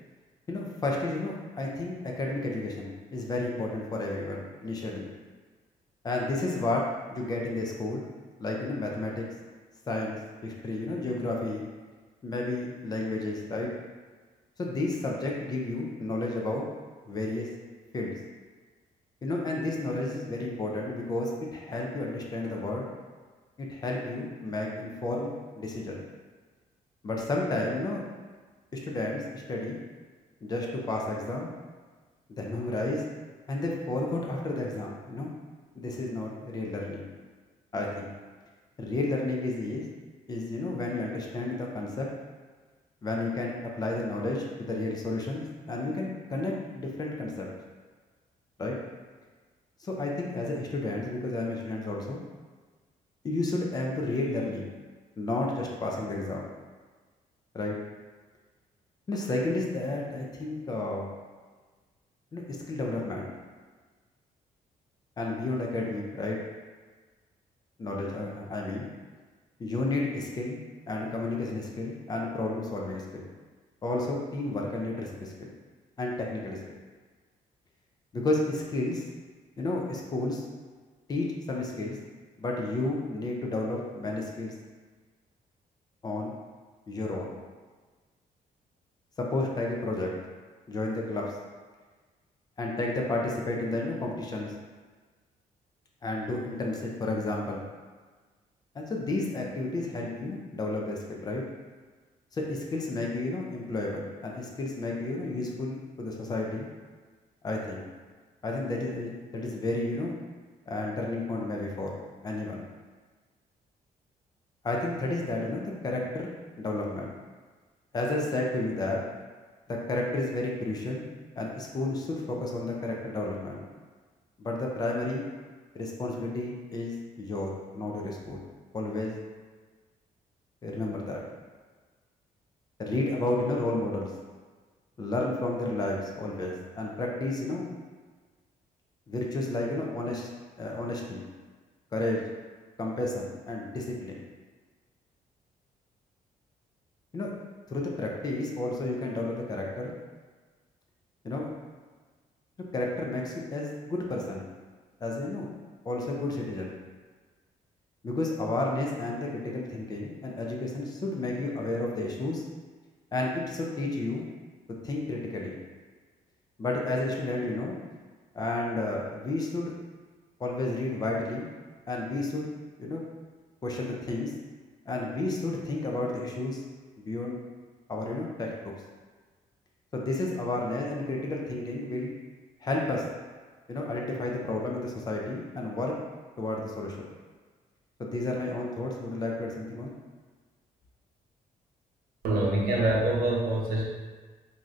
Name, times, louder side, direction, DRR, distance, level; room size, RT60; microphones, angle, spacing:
voice 1, 0.5-5.1 6.0-6.8 7.1-8.0 8.4-9.2 9.9-11.6 12.2-13.7 14.6-16.6 17.1-17.5 17.9-18.2 19.2-22.9 23.6-26.0 27.0-28.0 28.7-29.8 30.4-31.5 32.3-33.0 33.5-35.3 35.7-37.1 37.7-38.1 38.8-39.9 40.3-42.1 43.0-43.5 43.8-47.5 48.6-48.7 49.8-52.2 53.2-54.7 55.2-56.4 57.5-57.8 59.1-61.1 62.3-63.3 65.2-66.4 67.8-68.9 69.6-70.6 70.9-73.3 73.8-75.5 76.0-76.8 78.1-79.0 79.6-80.4 81.1-82.0 82.4-84.5 86.0-86.3 86.9-87.3 89.2-90.1 90.7-91.4 92.6-94.5 96.0-97.6 98.7-101.4 102.3-106.7 107.4-107.8 108.4-110.1 110.7-112.0 112.2-112.6 114.6-116.3 116.6-117.1 117.9-119.0 119.7-121.0 121.4-123.6 124.4-125.2 125.7-128.4 128.7-129.2 130.6-131.2 132.8-134.1 135.0-137.7 139.1-140.3 140.6-141.2 141.9-142.2 142.8-144.2 147.1-147.3 147.7-149.9 151.2-151.5 152.7-154.5 155.0-155.5 155.8-156.7 158.0-162.4 163.1-164.3 164.8-165.6 166.6-167.7 168.3-169.7 170.4-171.5 171.9-172.5 172.8-173.0 173.6-174.3 174.9-176.6 177.0-177.4 177.9-178.7 179.9-182.1 182.6-183.1 183.7-185.9 186.4-187.1 188.0-189.9, left 2 dB, 25° left, -1 dB, 0.4 m, -31 dB
voice 2, 192.2-193.9, right 1 dB, 75° right, -3 dB, 0.7 m, -25 dB
3.1 x 2.6 x 2.4 m, 1.4 s
cardioid pair, 160°, 15 cm